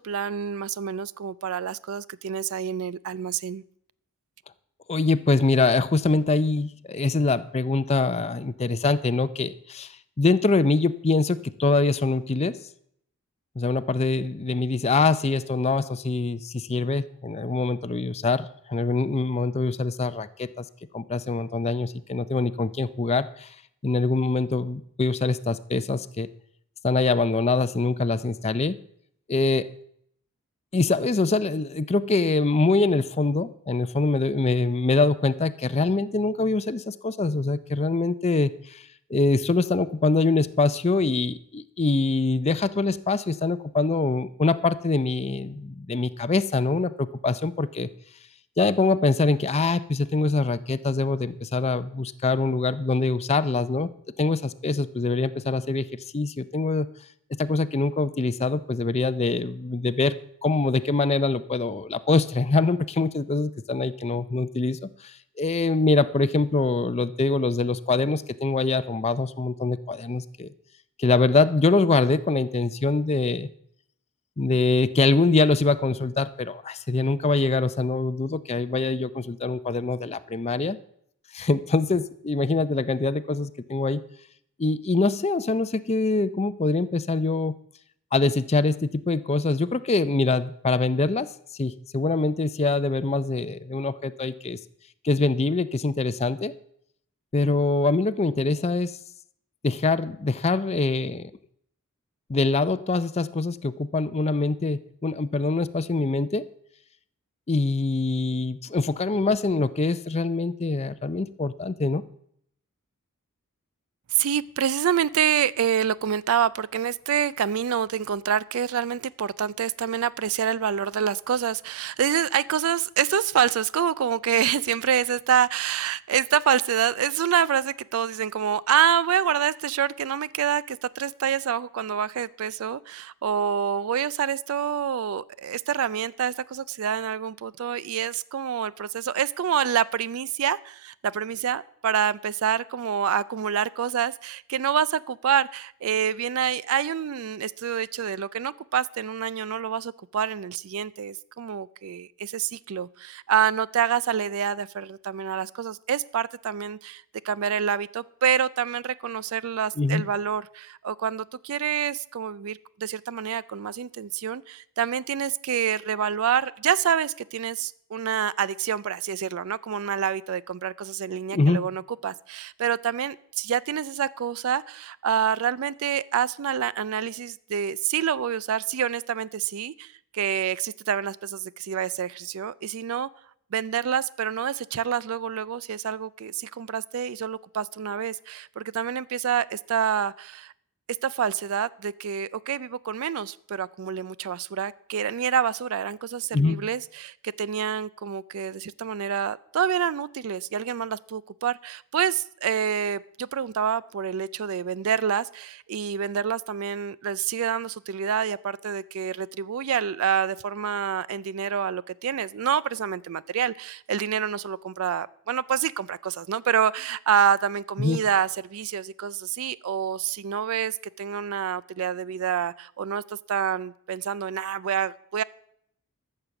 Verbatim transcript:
plan más o menos como para las cosas que tienes ahí en el almacén? Oye, pues mira, justamente ahí esa es la pregunta interesante, ¿no? Que dentro de mí yo pienso que todavía son útiles. O sea, una parte de de mí dice: "Ah, sí, esto no, esto sí sí sirve, en algún momento lo voy a usar, en algún momento voy a usar esas raquetas que compré hace un montón de años y que no tengo ni con quién jugar, en algún momento voy a usar estas pesas que están ahí abandonadas y nunca las instalé". Eh, y, ¿sabes? O sea, le le creo que muy en el fondo, en el fondo me doy me me he dado cuenta que realmente nunca voy a usar esas cosas, o sea, que realmente, eh, solo están ocupando ahí un espacio y y y deja tú el espacio, están ocupando una parte de mi de mi cabeza, ¿no? Una preocupación porque ya me pongo a pensar en que: "Ay, pues ya tengo esas raquetas, debo de empezar a buscar un lugar donde usarlas", ¿no? Tengo esas pesas, pues debería empezar a hacer ejercicio, tengo esta cosa que nunca he utilizado, pues debería de de ver cómo, de qué manera lo puedo la puedo estrenar, ¿no? Porque hay muchas cosas que están ahí que no no utilizo. Eh, mira, por ejemplo, lo te digo, los de los cuadernos que tengo ahí arrumbados, un montón de cuadernos que que la verdad yo los guardé con la intención de de que algún día los iba a consultar, pero ah, ese día nunca va a llegar, o sea, no dudo que ahí vaya yo a consultar un cuaderno de la primaria. Entonces, imagínate la cantidad de cosas que tengo ahí. Y y no sé, o sea, no sé qué cómo podría empezar yo a desechar este tipo de cosas. Yo creo que, mira, para venderlas, sí, seguramente sí ha de haber más de de un objeto ahí que es que es vendible, que es interesante, pero a mí lo que me interesa es dejar dejar, eh, de lado todas estas cosas que ocupan una mente, un perdón, un espacio en mi mente, y enfocarme más en lo que es realmente realmente importante, ¿no? Sí, precisamente, eh, lo comentaba, porque en este camino de encontrar qué es realmente importante, es también apreciar el valor de las cosas. Dices, hay cosas esto es falso, es como como que siempre es esta esta falsedad. Es una frase que todos dicen como: "Ah, voy a guardar este short que no me queda, que está tres tallas abajo cuando baje de peso", o voy a usar esto esta herramienta, esta cosa oxidada en algún punto, y es como el proceso es como la primicia la primicia para empezar como a acumular cosas que no vas a ocupar. Eh, bien hay hay un estudio, de hecho, de lo que no ocupaste en un año, no lo vas a ocupar en el siguiente, es como que ese ciclo. Ah, no te hagas a la idea de aferrarte también a las cosas. Es parte también de cambiar el hábito, pero también reconocer las el Ujú. valor. O cuando tú quieres como vivir de cierta manera con más intención, también tienes que reevaluar ya sabes que tienes una adicción, por así decirlo, ¿no? Como un mal hábito de comprar cosas en línea que luego Ujú. no ocupas. Pero también, si ya tienes esa cosa, ah, realmente haz un ala análisis de: "¿Sí lo voy a usar?". Sí, honestamente sí, que existe también las pesas de que sí vaya a hacer ejercicio, y si no, venderlas, pero no desecharlas luego, luego, si es algo que sí compraste y solo ocupaste una vez. Porque también empieza esta esta falsedad de que: "Okey, vivo con menos", pero acumulé mucha basura, que era ni era basura, eran cosas Ujú. servibles que tenían como que, de cierta manera, todavía eran útiles y alguien más las pudo ocupar. Pues, eh, yo preguntaba por el hecho de venderlas, y venderlas también les sigue dando su utilidad, y aparte de que retribuye al a de forma en dinero a lo que tienes, no precisamente material. El dinero no solo compra bueno, pues sí, compra cosas, ¿no? Pero, ah, también Ujú. comida, servicios y cosas así. O si no ves que tenga una utilidad de vida, o no estás tan pensando en: "Ah, voy a voy a"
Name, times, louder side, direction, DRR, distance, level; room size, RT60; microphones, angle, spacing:
voice 1, 0.0-3.6 114.1-183.1 183.5-190.5 191.0-225.2, right 8 dB, 70° right, 20 dB, 0.4 m, -27 dB
voice 2, 4.9-9.9 10.2-12.6 13.6-20.6 20.9-23.5 23.8-26.3 26.8-28.8 29.3-29.7 30.7-38.8 39.1-47.9 48.6-53.9 54.2-55.9 56.1-56.9 57.4-60.1 60.4-70.5 71.0-73.5 74.4-80.8 81.3-84.0 84.6-87.5 88.1-91.3 91.6-94.6 95.0-96.5 97.3-98.9 99.6-101.3 102.3-106.5 107.5-112.0 159.8-160.1 171.3-171.6 196.3-196.6 217.8-218.0, left 3 dB, 30° left, 14 dB, 0.5 m, -24 dB
13.5 x 6.6 x 7.0 m, 0.69 s
head